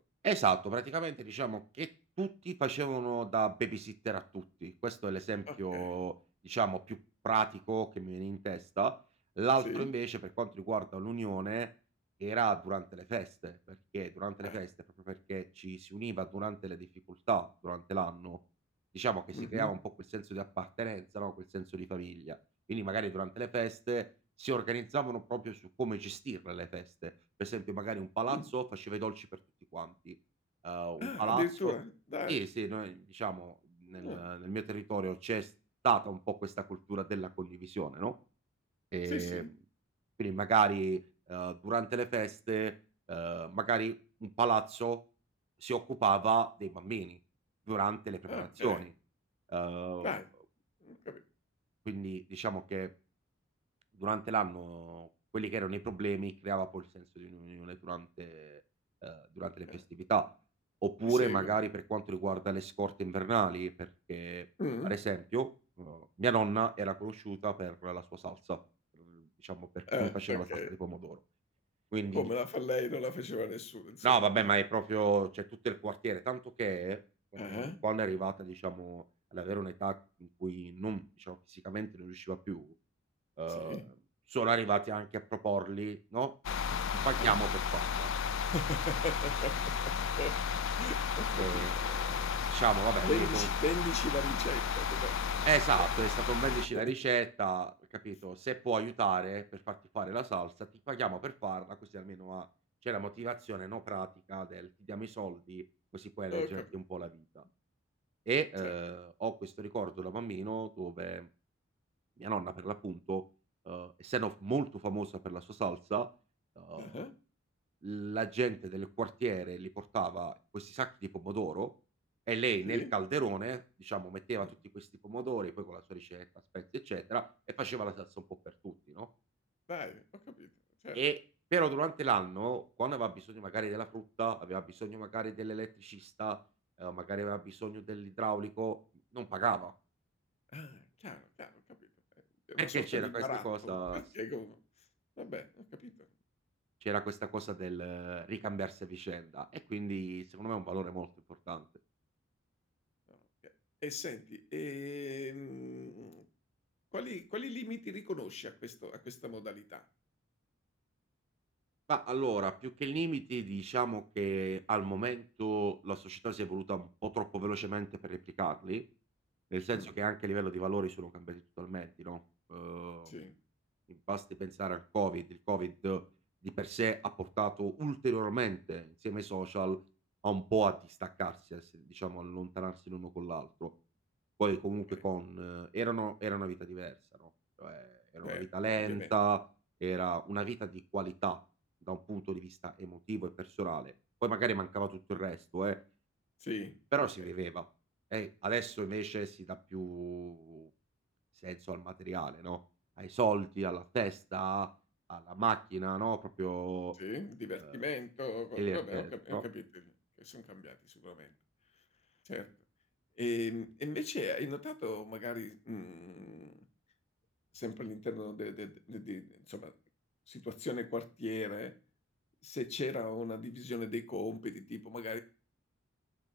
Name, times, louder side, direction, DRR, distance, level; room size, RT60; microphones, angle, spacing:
voice 1, 0.2-1.9 2.2-6.1 6.4-7.0 7.2-9.0 9.4-11.7 12.2-14.7 15.1-16.9 17.3-18.4 18.9-19.8 20.1-22.4 22.7-24.1 24.4-27.1 27.4-29.3 29.7-30.2 30.6-31.7 32.3-33.5 33.8-35.5 35.8-38.2 38.9-39.4 40.2-41.0 41.3-42.8 43.1-45.0 45.6-47.2 47.7-48.9 49.5-50.1 51.9-52.9 54.0-55.1 55.3-58.6 59.0-60.3 60.8-64.5 64.8-68.6 69.1-70.4 70.8-71.2 71.9-72.3 74.0-77.0 77.3-79.0 79.3-82.7 83.4-83.8 84.3-86.3 87.0-88.1 91.3-93.5 95.5-97.7 98.0-100.5 100.9-102.5 102.9-105.7 105.9-107.4 108.3-111.3 112.2-113.3 113.7-116.1 116.6-116.9 117.8-121.7 122.3-126.2 126.5-127.3 127.6-128.1 128.6-129.1 130.9-131.2 131.5-136.4 136.8-138.8 139.1-139.7 142.6-144.0 146.8-151.1 151.5-151.6 161.9-168.8 169.5-172.2 172.5-173.1 173.9-176.0 176.6-179.8 180.2-183.7 184.4-186.9 187.2-187.3 187.6-189.4 189.8-191.4 191.9-193.9 194.2-195.8 196.9-197.6 198.1-200.7 201.4-202.6 203.0-204.7 205.1-207.0 207.6-207.8 208.6-209.4, right 5 dB, 30° right, 15 dB, 0.3 m, -35 dB
voice 2, 5.5-6.0 9.6-9.9 14.4-14.6 19.3-19.7 28.3-28.4 31.0-32.4 33.9-34.2 39.1-39.5 48.3-48.8 50.0-50.3 50.8-51.2 59.6-59.8 61.1-61.5 64.6-64.9 69.9-70.7 72.1-74.1 77.4-77.8 83.5-83.8 87.2-87.3 88.5-89.5 89.8-89.9 90.2-90.3 90.8-91.7 93.0-95.2 96.7-96.8 106.3-106.7 108.6-108.7 116.8-117.1 122.7-122.9 124.4-124.5 129.7-130.0 130.4-130.5 130.8-131.0 140.5-141.5 142.5-144.6 145.2-145.5 145.8-145.9 153.8-156.3 156.9-159.8 169.7-169.9 173.1-173.3 188.2-188.5 188.8-189.1 196.4-196.7 207.0-209.8 210.2-210.8 211.0-211.3 212.3-212.5 213.2-216.5 217.5-219.7 220.3-221.7 222.4-225.2, left 3 dB, 35° left, 11 dB, 0.7 m, -39 dB
sound 1, 86.4-96.7, left 6 dB, 75° left, 0.4 m, -33 dB
7.4 x 4.6 x 3.9 m, 0.33 s
head